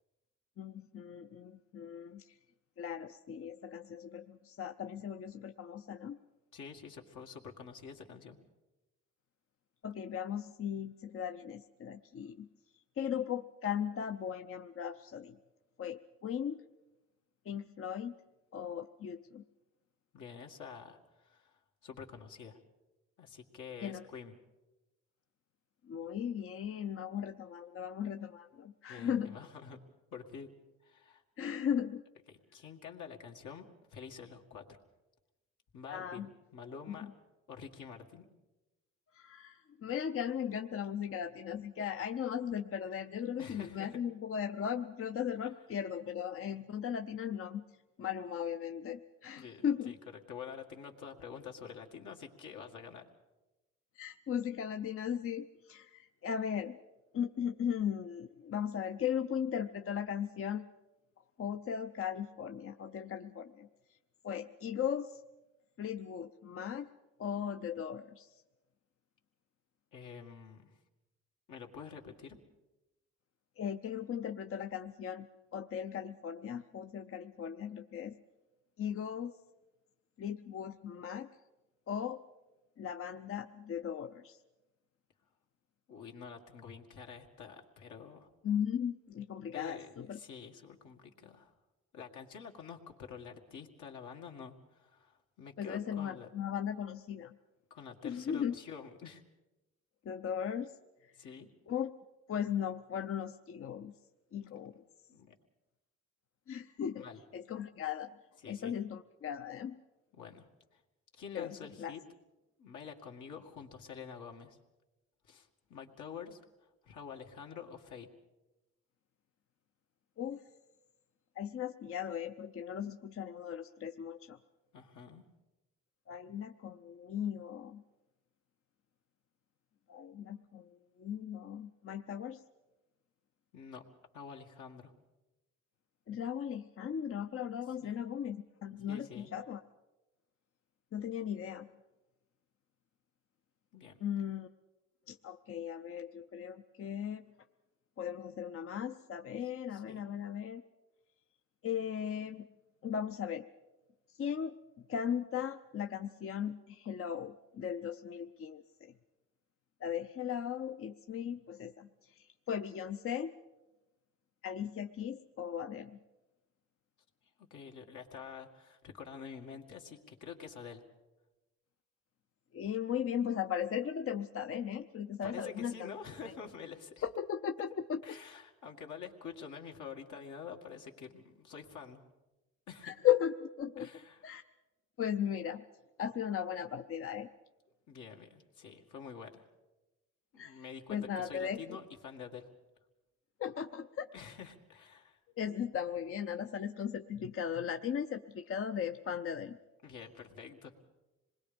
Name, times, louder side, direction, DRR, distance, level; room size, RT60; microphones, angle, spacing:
voice 1, 0.6-2.3 2.8-6.2 9.8-12.5 13.0-15.4 15.8-16.6 17.5-18.1 18.5-19.4 23.8-24.0 25.8-29.4 31.4-32.0 35.9-36.3 36.9-37.0 39.1-47.6 48.0-49.9 54.0-56.8 57.1-60.7 61.4-63.7 64.2-65.2 65.8-66.9 67.2-68.4 73.6-78.2 78.8-79.3 80.2-81.3 81.9-82.2 82.8-84.4 88.4-90.2 95.6-97.4 98.0-98.5 100.0-100.7 101.0-101.1 101.7-101.9 102.3-103.9 104.3-104.8 106.5-107.0 107.3-108.1 108.5-109.8 111.3-112.0 120.2-120.4 121.4-124.4 126.1-127.8 129.9-132.4 136.1-139.6 140.9-141.7 144.0-144.5 145.1-147.3 148.0-150.6 151.6-152.5 152.8-153.5 154.2-154.6 154.9-158.9 159.8-163.3 164.4-166.0 172.5-175.9 177.0-178.0 182.8-183.9 184.2-184.4 185.0-185.6 186.0-187.3 190.4-190.6 190.9-191.6 193.4-194.1 195.4-199.6, left 8 dB, 45° left, 7 dB, 0.7 m, -37 dB
voice 2, 6.5-8.4 20.1-22.6 23.2-24.3 28.9-29.8 30.1-30.5 30.8-31.2 32.3-34.8 35.7-37.1 37.5-38.3 43.4-44.0 49.4-50.0 50.3-53.1 69.9-70.8 71.5-72.4 85.9-88.3 89.5-91.5 91.9-96.3 97.7-99.2 101.1-101.5 105.1-105.3 107.0-107.2 108.4-108.7 110.2-110.8 111.1-112.0 112.6-114.6 115.3-118.1 124.7-125.2 133.5-133.8 134.1-134.9 137.8-137.9 138.9-139.3 143.7-144.0 149.7-150.1 167.4-170.8 175.2-177.0 178.0-182.0 182.7-182.9 183.8-184.2 187.9-189.5 190.3-192.5 194.1-195.2 199.8-200.7, left 6 dB, 75° left, 2 dB, 2.2 m, -48 dB
26.5 x 20.5 x 5.2 m, 1.0 s
cardioid pair, 90°, 30 cm